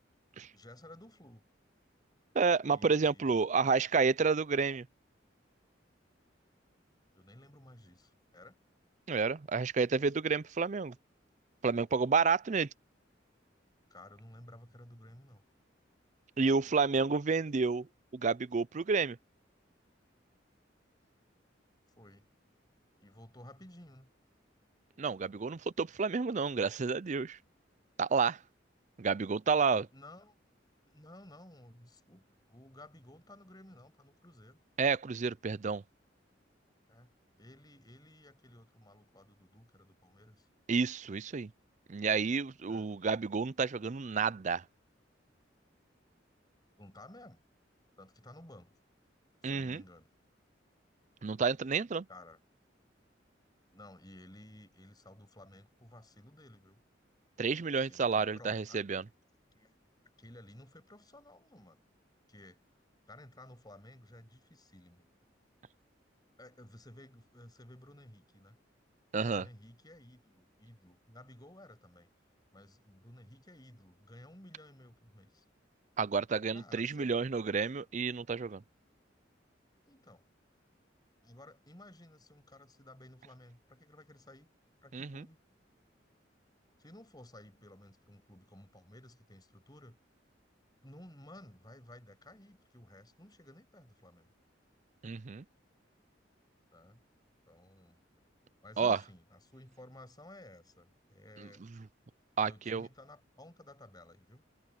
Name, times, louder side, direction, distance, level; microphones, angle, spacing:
voice 1, 0.5-1.4 2.7-3.4 7.1-8.6 13.9-15.4 22.0-22.3 23.0-24.1 29.9-30.3 30.8-34.6 36.9-40.5 42.7-42.9 46.8-47.4 48.0-48.7 49.4-50.1 52.1-52.4 53.7-56.8 57.9-58.8 59.5-59.8 60.2-61.8 62.1-62.7 63.1-65.1 66.4-68.6 69.2-72.1 72.5-75.4 76.5-77.1 79.8-80.3 81.2-84.5 84.8-85.4 86.8-90.0 90.8-94.3 96.7-97.0 97.5-98.0 98.6-101.6 102.4-104.4, left 1 dB, 20° left, 6.8 m, -55 dB
voice 2, 2.3-4.9 9.1-10.9 11.6-12.7 16.4-17.9 18.1-19.2 25.0-27.4 28.0-28.4 29.0-29.9 34.8-35.8 40.7-41.5 41.9-44.6 49.4-49.8 51.2-52.1 57.4-59.1 69.1-69.4 76.0-78.6 84.9-85.2 95.0-95.4 98.8-99.0 101.4-101.5 102.4-102.9, right 5 dB, 40° right, 0.5 m, -30 dB
head